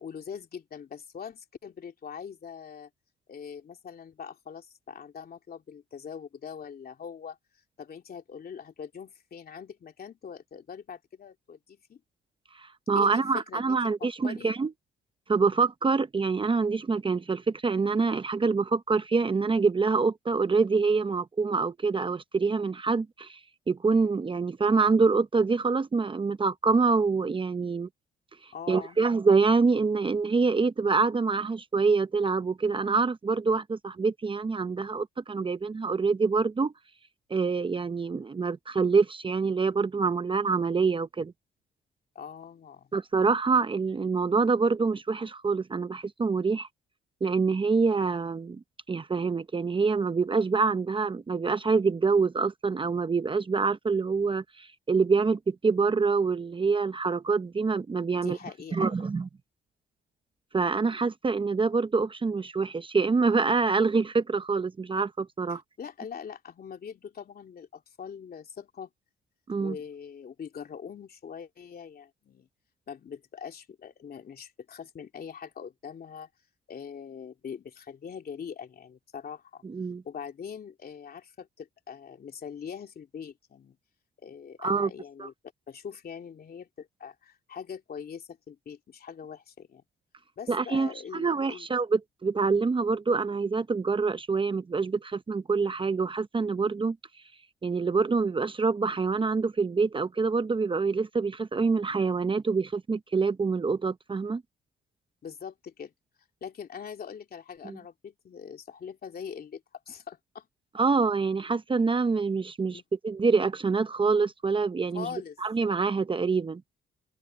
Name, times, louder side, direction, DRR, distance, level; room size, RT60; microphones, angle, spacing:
voice 1, 0.0-2.9 3.3-7.4 7.8-12.0 12.9-14.5 28.5-29.0 42.1-42.9 58.2-59.1 65.5-68.9 69.6-72.5 72.9-76.3 76.7-79.6 80.0-83.8 84.2-85.3 85.7-89.8 90.4-91.7 105.2-105.9 106.4-110.5 112.7-112.8 114.9-115.4, left 7 dB, 50° left, 3.0 m, -42 dB
voice 2, 12.6-14.7 15.3-23.4 23.7-27.9 28.7-36.7 37.3-41.3 42.9-46.7 47.2-48.6 48.9-58.4 58.7-59.3 60.5-65.6 69.5-69.8 79.6-80.0 84.6-84.9 85.2-85.3 90.5-97.0 97.6-104.4 107.6-107.8 110.7-115.1 115.4-116.6, right 4 dB, 25° right, 0.8 m, -26 dB
open air
cardioid pair, 90°, 20 cm